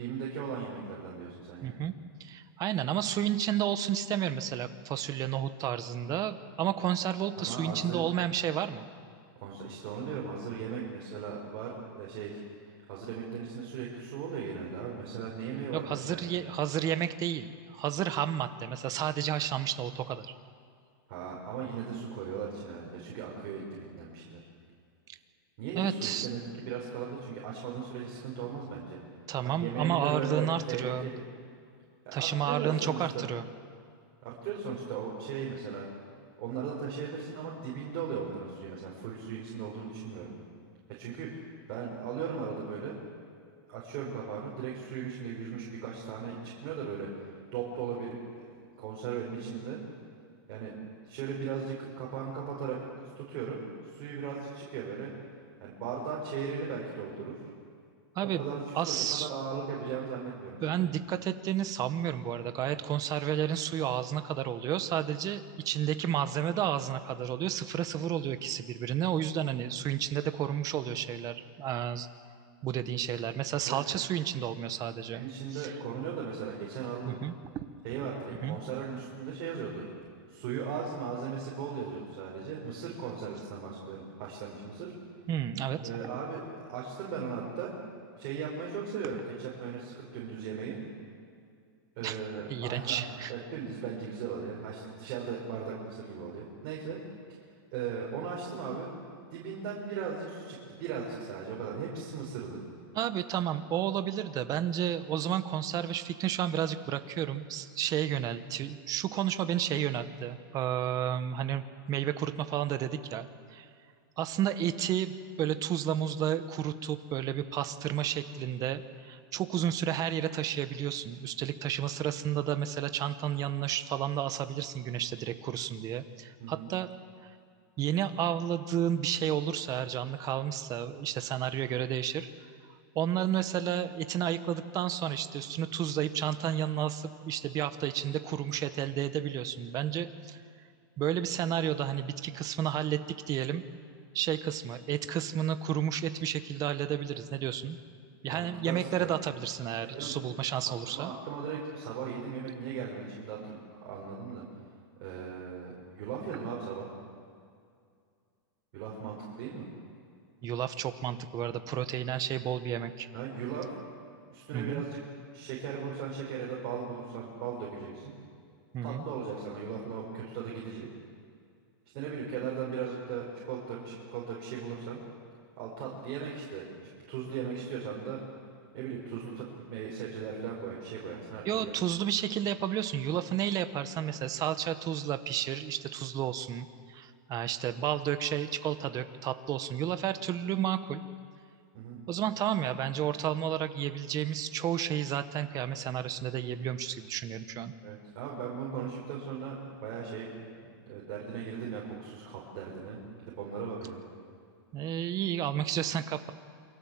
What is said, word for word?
Elimdeki olan yemeklerden diyorsun sen. Hı hı. Aynen ama suyun içinde olsun istemiyorum mesela fasulye, nohut tarzında. Ama konserve olup da Ama suyun içinde hazır, olmayan bir şey var mı? konser, işte onu diyorum, hazır yemek mesela var, e, şey, hazır yemeklerin içinde sürekli su oluyor genelde abi. Mesela ne yemeği var Yok hazır mesela? ye- hazır yemek değil. Hazır ham madde. Mesela sadece haşlanmış nohut o kadar. Ha, ama yine de su koyuyorlar içine. Ya çünkü akıyor dibinden bir şeyler. Niye su Evet, istemedin ki? Biraz kalabilir çünkü açmadığın sürece sıkıntı olmaz bence. Bak tamam ama yemeğini de ağırlığını böyle artırıyor. tehlikeli. Ya Taşıma arttırıyor ağırlığını çok sonuçta. artırıyor. Arttırıyor sonuçta o şey mesela. Onları da taşıyabilirsin ama dibinde oluyor onların suyu. Mesela full suyun içinde olduğunu düşünmüyorum. Ya çünkü ben alıyorum arada böyle. Açıyorum kapağını. Direkt suyun içinde yüzmüş birkaç tane çıkmıyor da böyle dop dolu bir konservenin içinde. Yani şöyle birazcık kapağını kapatarak tutuyorum. Suyu birazcık çıkıyor böyle. Yani bardağın çeyreğini belki doldurur. O Abi kadar çıkıyor. O kadar as ağırlık yapacağımı zannetmiyorum. ben dikkat ettiğini sanmıyorum bu arada. Gayet konservelerin suyu ağzına kadar oluyor. Sadece içindeki malzeme de ağzına kadar oluyor. Sıfıra sıfır oluyor ikisi birbirine. O yüzden hani suyun içinde de korunmuş oluyor şeyler. Ee, bu dediğin şeyler. Mesela salça Evet. suyun içinde olmuyor sadece. Suyun içinde korunuyor da mesela geçen Hı hı, aldım şey var hı direkt hı. konservenin üstünde şey yazıyordu. Suyu az, malzemesi bol yazıyordu sadece. Mısır konservesinden bahsediyorum. Haşlanmış mısır. Hmm, evet. Ee, abi açtım ben onu hatta. Şey yapmayı çok seviyorum. Ketçap mayonez sıkıp dümdüz yemeği. Ee, İğrenç. hatta evet, dümdüz bence güzel oluyor. Haş, dışarıda bardak mısır gibi oluyor. Neyse. Ee, onu açtım abi. Dibinden birazcık su çıktı. Birazcık sadece o kadar. Hepsi mısırdı. Abi tamam o olabilir de bence o zaman konserve fikrini şu an birazcık bırakıyorum. S- Şeye yöneltti. Şu konuşma beni şeye yöneltti. Ee, hani meyve kurutma falan da dedik ya. Aslında eti böyle tuzla muzla kurutup böyle bir pastırma şeklinde çok uzun süre her yere taşıyabiliyorsun. Üstelik taşıma sırasında da mesela çantanın yanına şu falan da asabilirsin güneşte direkt kurusun diye. Hı hı. Hatta yeni avladığın bir şey olursa eğer canlı kalmışsa işte senaryoya göre değişir. Onların mesela etini ayıkladıktan sonra işte üstünü tuzlayıp çantanın yanına asıp işte bir hafta içinde kurumuş et elde edebiliyorsun. Bence böyle bir senaryoda hani bitki kısmını hallettik diyelim. Şey kısmı, et kısmını kurumuş et bir şekilde halledebiliriz. Ne diyorsun? Yani Mantıklı yemeklere de aslında. atabilirsin eğer su Benim bulma şansın aklıma, olursa. aklıma direkt sabah yediğim yemek niye gelmedi şimdi hatır, anladım da. Ee, yulaf yedim abi sabah. Yulaf mantıklı değil mi? Yulaf çok mantıklı bu arada. Protein her şey bol bir yemek. Ha, yulaf Hı üstüne hı. birazcık şeker bulursan şeker ya da bal bulursan bal dökeceksin. Hı hı. Tatlı olacak sana yulafın o kötü tadı gidecek. İşte ne bileyim kenardan birazcık da çikolata, çikolata bir şey bulursan al tatlı yemek işte. Tuzlu yemek istiyorsan da ne bileyim tuzlu tat- meyve sebzeler falan koy, bir şey koyarsın her türlü Yo yersin. tuzlu bir şekilde yapabiliyorsun. Yulafı neyle yaparsan mesela salça tuzla pişir işte tuzlu olsun. Ha, işte bal dök şey çikolata dök tatlı olsun. Yulaf her türlü makul. Hı hı. O zaman tamam ya bence ortalama olarak yiyebileceğimiz çoğu şeyi zaten kıyamet senaryosunda da yiyebiliyormuşuz gibi düşünüyorum şu an. Evet. Abi ben bunu konuştuktan sonra bayağı şey e, derdine girdim ya kokusuz kap derdine. Gidip onlara bakıyorum. Ee, iyi almak istiyorsan kapat.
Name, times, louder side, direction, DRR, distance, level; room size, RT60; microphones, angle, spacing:
voice 1, 0.0-1.7 7.5-8.0 9.4-16.3 21.1-24.5 25.6-29.0 29.5-31.2 32.1-33.3 34.2-35.9 36.4-40.3 41.0-43.0 43.7-49.8 50.5-50.7 51.1-55.1 55.6-57.4 58.2-60.9 73.6-73.8 75.0-77.2 77.8-79.8 80.3-84.9 85.8-87.7 88.2-90.8 92.0-97.0 97.7-98.9 99.3-102.6 126.4-126.7 148.3-149.1 149.8-150.1 150.9-154.4 155.0-156.9 158.7-159.6 163.1-163.8 164.3-165.0 165.3-168.1 168.8-170.9 171.9-175.0 175.6-178.2 178.7-181.7 191.7-192.0 197.8-200.3 200.9-204.0, right 6 dB, 50° right, -3 dB, 5.8 m, -37 dB
voice 2, 1.6-1.9 2.2-8.8 15.8-20.3 25.7-26.3 29.3-31.1 32.1-33.4 58.1-58.4 58.7-59.3 60.6-72.1 72.6-75.2 75.6-75.7 77.0-77.7 78.0-78.1 78.4-78.6 85.3-85.8 92.0-92.2 92.5-93.3 102.9-113.2 113.5-113.7 114.2-126.9 127.8-132.3 132.9-140.4 141.0-143.0 143.3-143.6 144.1-147.8 148.2-151.1 160.4-163.1 164.5-164.8 168.7-169.0 181.4-191.0 192.1-197.7 204.7-206.3, right 10 dB, 30° right, 10 dB, 1.4 m, -31 dB
28.0 x 23.5 x 7.7 m, 2.3 s
supercardioid pair, 145°, 12 cm